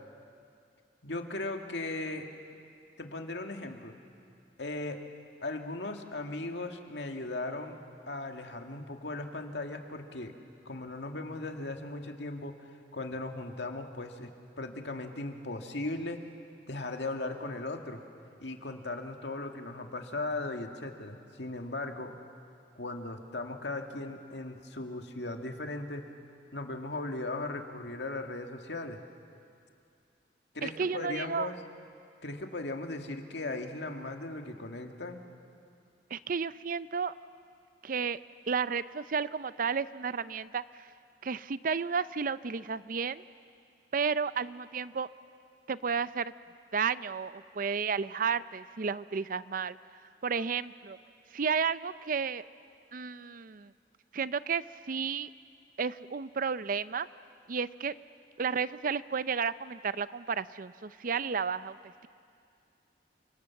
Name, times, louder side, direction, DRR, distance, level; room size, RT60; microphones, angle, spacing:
voice 1, 1.0-2.3 3.0-3.9 4.6-5.0 5.4-7.8 8.1-10.3 10.7-12.5 12.9-14.3 14.6-16.2 16.7-18.0 18.4-22.1 22.8-26.0 26.5-29.0 30.5-31.6 32.2-35.2, left 2 dB, 75° left, 4 dB, 2.1 m, -37 dB
voice 2, 30.6-31.5 36.1-37.1 37.8-38.2 38.5-40.9 41.2-43.2 43.9-45.1 45.7-46.3 46.7-49.8 50.2-51.0 51.3-52.4 52.9-53.7 54.1-55.3 55.8-57.1 57.5-57.9 58.4-61.8, right 6 dB, 50° right, 15 dB, 0.5 m, -32 dB
29.5 x 25.5 x 7.1 m, 2.4 s
head